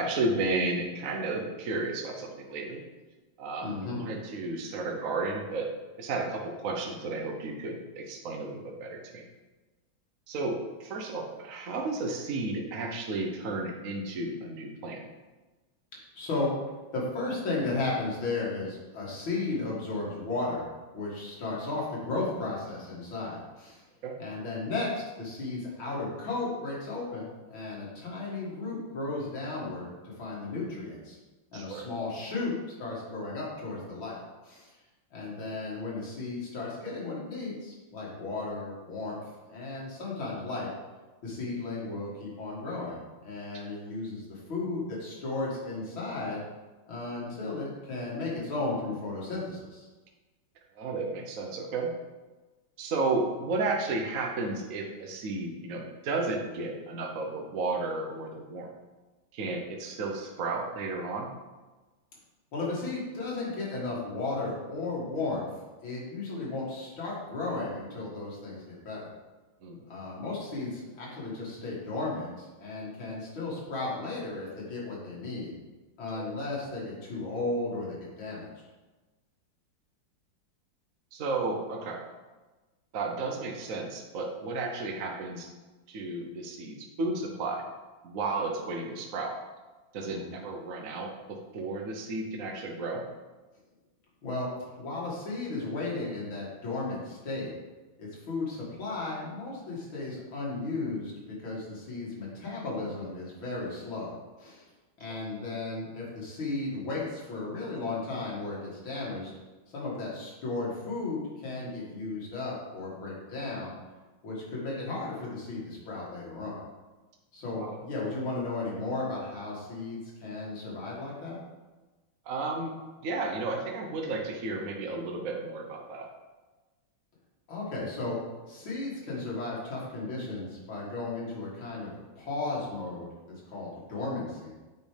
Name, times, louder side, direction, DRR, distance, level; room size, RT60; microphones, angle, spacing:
voice 1, 0.0-2.8 3.4-3.7 4.0-5.7 6.0-9.2 10.3-15.0 24.0-24.1 31.5-31.9 41.3-41.4 50.7-51.9 52.8-58.7 59.3-61.3 69.6-69.8 76.1-76.2 81.1-82.0 82.9-85.5 85.9-87.6 88.0-89.3 89.9-93.0 117.6-117.8 122.3-122.7 123.0-126.1, right 3 dB, 50° right, 1 dB, 1.1 m, -33 dB
voice 2, 3.6-4.0 16.1-16.5 16.9-23.8 24.2-31.2 31.5-34.2 34.4-34.7 35.1-39.2 39.5-40.7 41.2-46.4 46.9-49.9 62.5-65.4 65.8-69.1 69.9-75.5 76.0-78.5 90.1-90.4 94.2-97.5 98.0-101.1 101.4-104.1 104.4-104.7 105.0-109.3 109.7-113.7 114.2-116.6 117.3-121.4 127.5-128.2 128.5-134.6, left 3 dB, 80° left, -5 dB, 2.9 m, -35 dB
8.1 x 4.7 x 5.1 m, 1.2 s
omnidirectional pair, 2.2 m